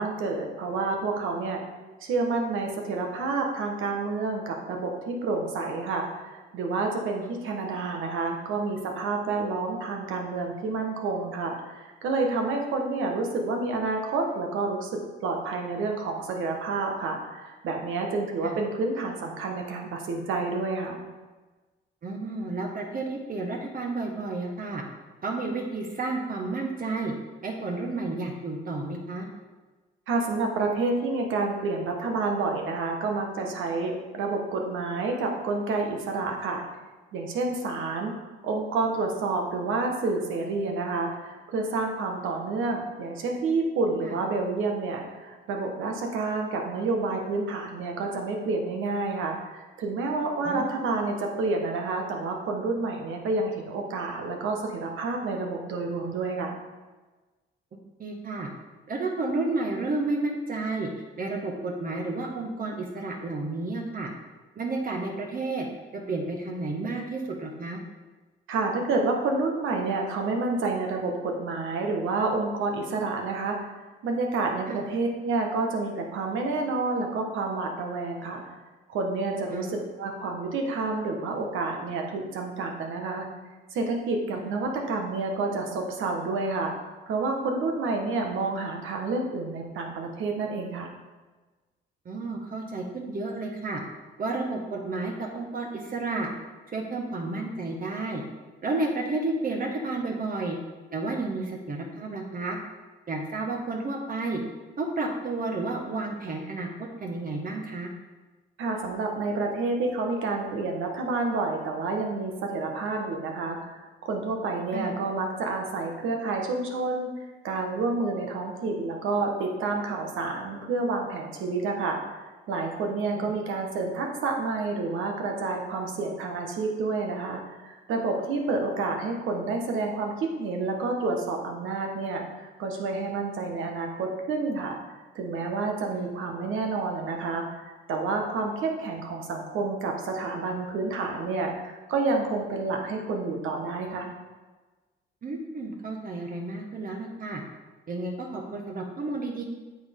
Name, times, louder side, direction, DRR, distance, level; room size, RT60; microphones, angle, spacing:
voice 1, 0.0-1.6 2.0-21.0 30.1-36.6 37.1-38.1 38.4-56.6 68.5-73.7 74.0-78.6 78.9-79.7 80.0-83.3 83.7-86.7 87.1-90.9 108.6-117.1 117.4-134.8 135.1-144.1, right 3 dB, 85° right, 2 dB, 1.4 m, -29 dB
voice 2, 22.0-24.8 25.2-27.1 27.4-29.3 44.0-44.2 50.4-50.6 58.0-58.5 58.9-60.9 61.2-64.1 64.6-65.7 65.9-67.8 74.7-74.8 79.5-79.7 84.3-84.5 92.0-93.8 94.2-96.3 96.7-98.2 98.6-100.6 100.9-102.6 103.1-104.4 104.8-107.9 114.7-114.9 123.2-123.3 135.9-136.0 145.2-147.4 147.9-149.4, right 3 dB, 45° right, 1 dB, 1.2 m, -31 dB
9.4 x 6.6 x 3.7 m, 1.3 s
cardioid pair, 90°, 20 cm